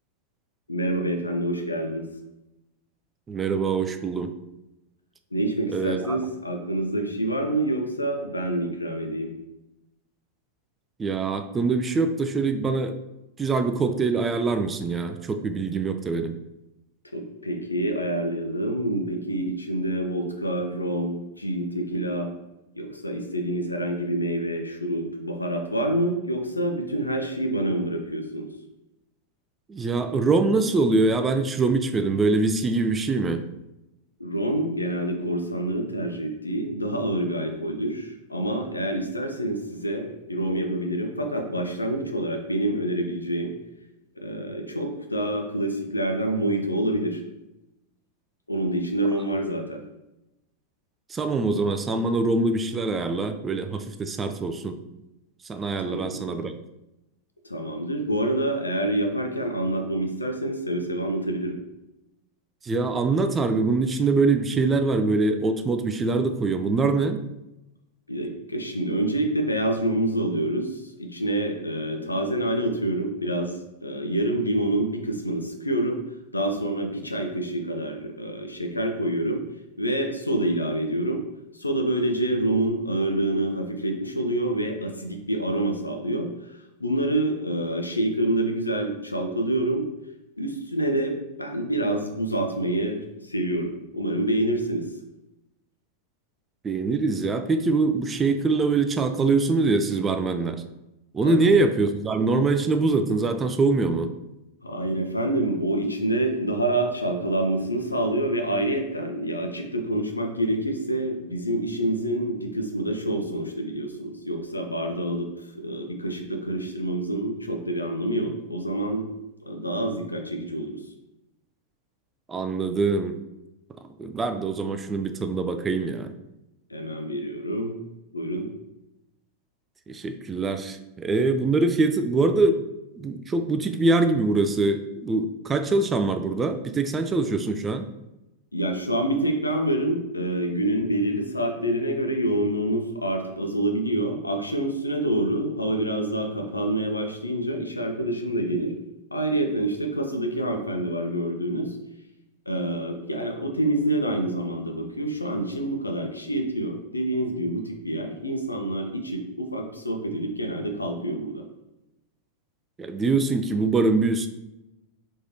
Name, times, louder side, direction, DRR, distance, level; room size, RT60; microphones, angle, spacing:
voice 1, 0.7-2.1 5.3-9.3 17.1-22.3 22.8-28.5 34.2-43.5 44.2-47.2 48.5-49.8 55.8-56.4 57.5-61.6 68.1-76.0 76.3-79.4 79.8-81.2 81.6-86.3 86.8-89.9 90.4-94.9 101.2-101.5 104.6-115.3 115.5-119.1 119.5-120.8 126.7-127.8 128.1-128.5 138.5-148.7 149.1-151.8 152.5-161.4, right 1 dB, 80° left, 4 dB, 0.5 m, -27 dB
voice 2, 3.3-4.3 5.7-6.2 11.0-12.9 13.4-16.3 29.7-33.4 51.1-54.8 55.5-56.5 62.6-67.2 96.6-100.6 101.1-104.1 122.3-123.2 124.0-126.1 129.9-132.6 133.0-137.9 162.8-164.3, right 3 dB, 20° right, 8 dB, 0.3 m, -24 dB
3.5 x 3.3 x 2.7 m, 0.92 s
figure-of-eight pair, 90°, 0 cm